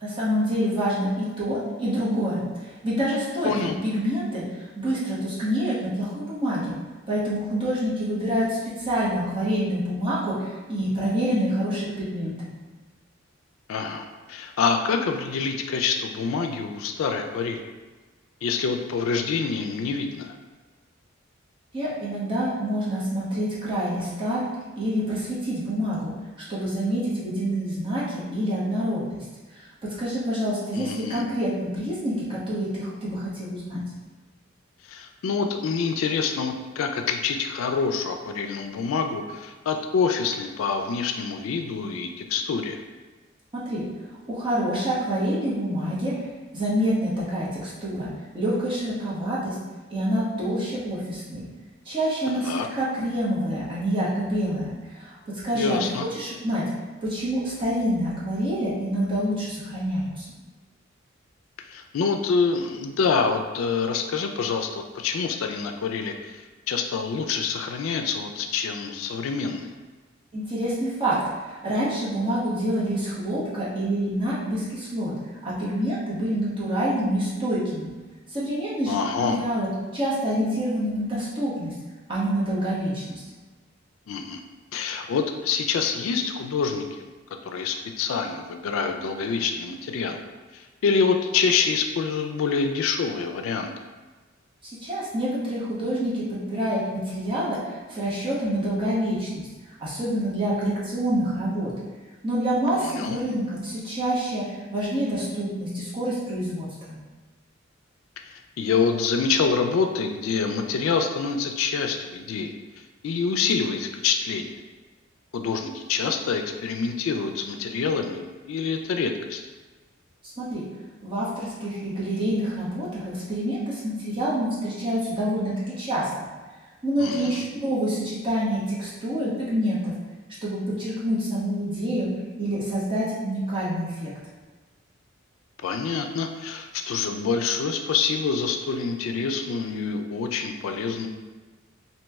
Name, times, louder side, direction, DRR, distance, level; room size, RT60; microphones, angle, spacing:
voice 1, 0.0-6.7 7.1-12.5 21.7-24.4 24.8-26.1 26.5-29.2 29.6-33.8 43.5-43.8 44.3-46.1 46.5-48.1 48.3-49.5 49.9-51.4 51.8-55.2 55.4-56.6 57.0-60.3 70.3-71.1 71.5-75.1 75.4-77.9 78.3-79.0 79.2-81.7 82.1-83.2 94.6-99.5 99.8-101.7 102.2-107.0 120.4-120.6 121.0-126.3 126.8-129.9 130.4-132.1 132.4-134.1, equal, 25° right, -9 dB, 1.0 m, -27 dB
voice 2, 3.4-3.8 13.7-17.6 18.4-20.3 30.7-31.2 34.9-42.8 52.4-52.7 55.5-56.1 61.7-69.7 78.9-79.4 84.1-84.4 84.7-87.0 87.4-90.2 90.5-93.7 102.7-103.2 108.3-114.5 115.3-119.4 127.0-127.4 135.6-141.1, left 5 dB, 85° left, 5 dB, 0.3 m, -26 dB
3.1 x 2.8 x 3.4 m, 1.3 s
head